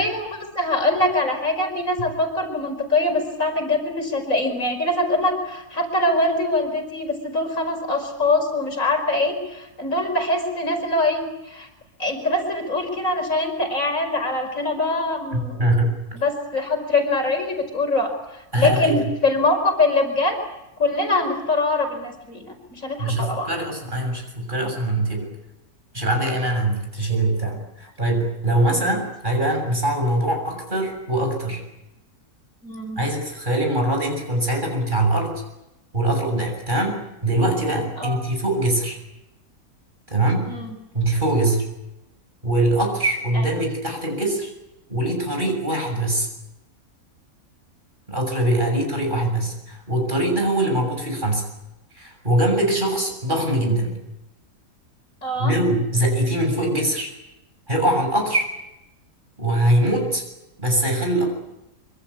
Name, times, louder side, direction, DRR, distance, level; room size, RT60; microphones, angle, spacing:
voice 1, 0.0-11.7 12.0-15.6 16.1-20.4 20.8-23.5 32.6-33.0 38.0-38.2 40.5-40.7 43.3-43.4 55.2-55.6, left 2 dB, 60° left, 4 dB, 5.6 m, -23 dB
voice 2, 15.3-15.9 18.5-19.0 23.0-25.3 25.9-31.6 33.0-35.4 35.9-39.0 40.1-40.5 40.9-41.7 42.4-44.5 44.9-46.3 48.1-51.5 51.9-54.0 55.4-57.1 57.7-58.5 59.4-60.2 60.6-61.3, right 1 dB, 35° right, 3 dB, 7.5 m, -22 dB
26.0 x 25.0 x 8.5 m, 0.92 s
omnidirectional pair, 1.5 m